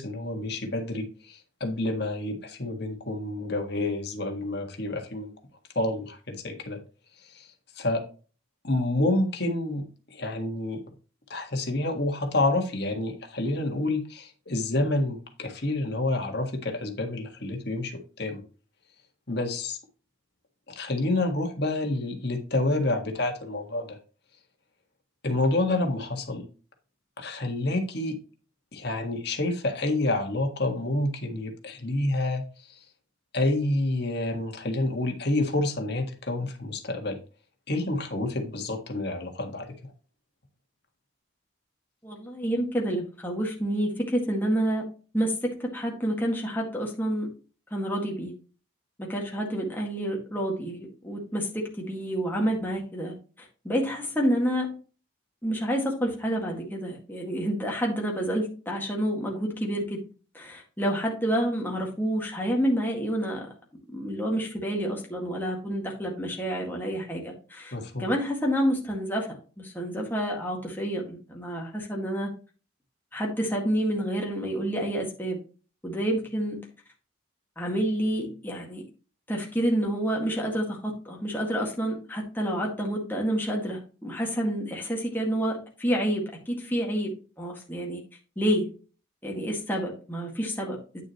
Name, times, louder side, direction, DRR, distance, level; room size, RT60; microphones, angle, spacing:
voice 1, 0.0-5.3 5.7-6.8 7.2-8.0 8.6-10.8 11.3-18.4 19.3-19.8 20.7-24.0 25.2-26.4 27.2-28.2 28.7-32.8 33.3-37.2 37.7-39.7 67.7-68.1, left 2 dB, 55° left, 3 dB, 1.7 m, -28 dB
voice 2, 42.0-44.9 45.1-47.3 47.7-48.3 49.0-54.8 55.4-60.0 60.3-63.5 63.9-72.3 73.1-75.4 75.8-76.7 77.6-78.8 79.3-88.0 88.4-88.7 89.2-91.0, equal, 10° left, -1 dB, 1.9 m, -29 dB
9.5 x 6.2 x 3.1 m, 0.37 s
head